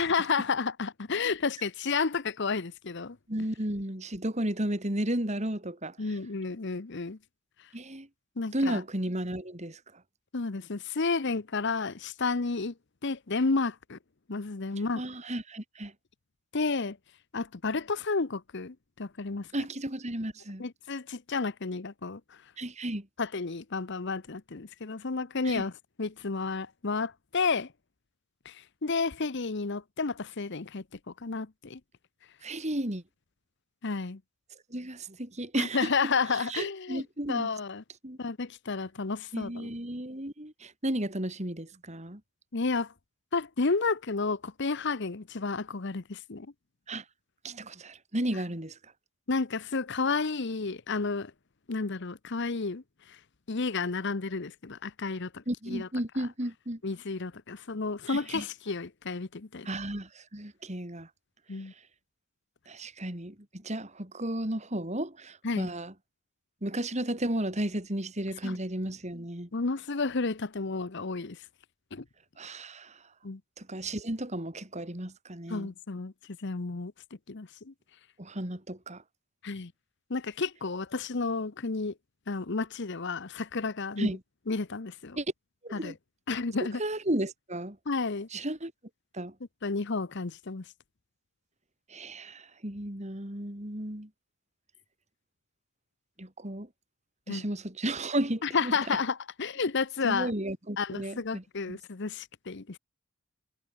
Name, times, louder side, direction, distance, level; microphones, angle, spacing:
voice 1, 0.0-3.2 6.0-7.2 8.4-8.8 10.3-12.7 13.0-14.0 14.3-15.0 16.5-17.0 17.3-19.5 20.6-22.2 23.2-25.7 26.0-27.7 28.4-31.8 33.8-34.2 35.6-37.0 37.3-37.8 38.2-39.7 42.5-42.9 43.3-46.5 49.3-51.3 51.7-53.2 53.5-55.9 56.8-59.7 61.5-61.7 65.4-65.7 68.4-68.6 69.5-71.4 71.9-72.0 73.2-73.4 75.5-76.1 76.4-76.9 77.3-77.7 79.4-79.7 80.1-81.9 82.3-84.1 84.5-85.2 85.7-85.9 86.3-86.8 87.9-88.3 89.6-90.6 97.3-97.4 98.4-100.3 100.8-102.8, left 4 dB, 55° left, 0.8 m, -31 dB
voice 2, 3.3-6.2 7.7-8.1 8.5-10.0 15.0-15.9 19.5-20.7 22.6-23.1 25.4-25.6 32.4-33.0 34.7-35.9 36.3-37.5 38.0-38.2 39.3-42.2 46.9-47.0 47.4-48.8 55.5-56.8 58.1-58.5 59.6-61.1 62.7-65.9 66.6-69.5 72.4-73.0 73.6-75.7 78.2-79.0 84.0-84.2 85.2-85.3 85.6-86.0 86.6-87.8 88.3-88.7 89.1-89.4 91.9-94.1 96.2-96.7 97.3-99.0 100.0-101.8, right 1 dB, 30° right, 3.3 m, -34 dB
head